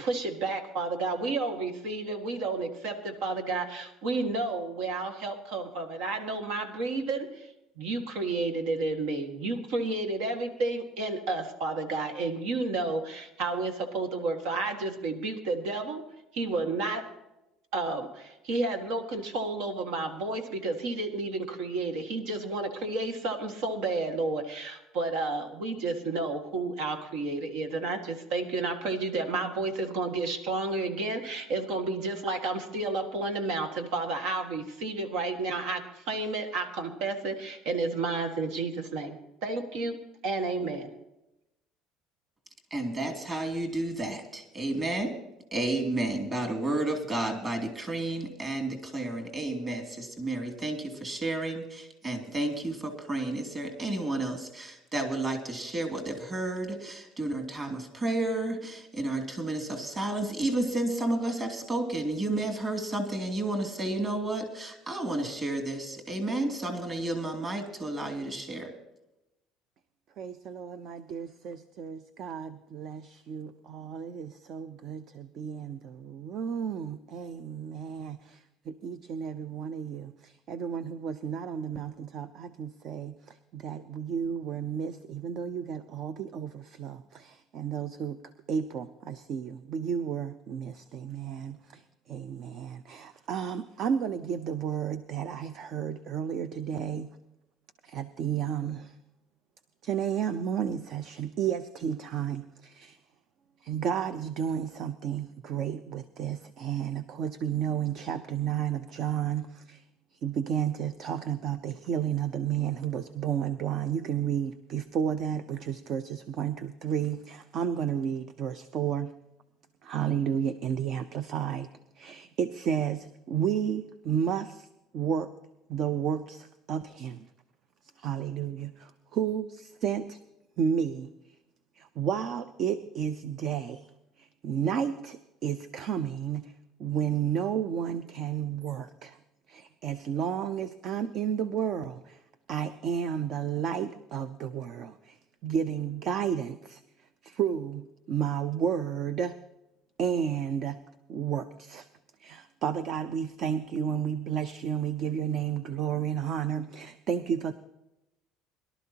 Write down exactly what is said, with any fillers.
push it back, Father God. We don't receive it. We don't accept it, Father God. We know where our help comes from. And I know my breathing, you created it in me. You created everything in us, Father God, and you know how we're supposed to work. So I just rebuke the devil. He will not, um, he has no control over my voice because he didn't even create it. He just want to create something so bad, Lord. But uh, we just know who our creator is. And I just thank you and I praise you that my voice is going to get stronger again. It's going to be just like I'm still up on the mountain, Father. I receive it right now. I claim it. I confess it. And it's mine in Jesus' name. Thank you and amen. And that's how you do that. Amen. Amen. By the word of God, by decreeing and declaring. Amen, Sister Mary. Thank you for sharing and thank you for praying. Is there anyone else that would like to share what they've heard during our time of prayer, in our two minutes of silence? Even since some of us have spoken, you may have heard something and you want to say, you know what? I want to share this. Amen. So I'm going to yield my mic to allow you to share. Praise the Lord, my dear sisters. God bless you all. It is so good to be in the room. Amen. With each and every one of you. Everyone who was not on the mountaintop, I can say that you were missed, even though you got all the overflow. And those who, April, I see you, but you were missed. Amen. Amen. Um, I'm going to give the word that I've heard earlier today at the um, ten a.m. morning session, E S T time. And God is doing something great with this. And of course, we know in chapter nine of John, he began to talking about the healing of the man who was born blind. You can read before that, which is verses one to three. I'm going to read verse four. Hallelujah, in the Amplified. It says, we must work the works of him. Hallelujah. Who sent me while it is day. Night is coming when no one can work. As long as I'm in the world, I am the light of the world, giving guidance through my word and works. Father God, we thank you and we bless you and we give your name glory and honor. Thank you for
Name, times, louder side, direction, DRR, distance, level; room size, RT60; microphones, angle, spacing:
voice 1, 0.0-7.5 7.8-16.0 16.3-17.0 17.7-40.0 40.2-40.9, right 3 dB, 75° right, 6 dB, 1.9 m, -31 dB
voice 2, 42.7-45.1 45.5-68.7, right 2 dB, 25° right, 4 dB, 2.6 m, -31 dB
voice 3, 70.2-88.2 88.5-97.2 97.8-99.0 99.8-103.0 103.6-109.8 110.2-119.1 119.8-121.7 121.9-124.7 124.9-125.3 125.7-127.3 128.0-130.2 130.6-131.1 131.8-133.9 134.2-136.5 136.8-139.2 139.5-142.2 142.5-146.8 147.2-149.3 150.0-150.8 151.1-151.9 152.2-157.5, right 8 dB, 45° right, 12 dB, 0.7 m, -32 dB
22.5 x 12.5 x 2.9 m, 0.92 s
cardioid pair, 150°, 0 cm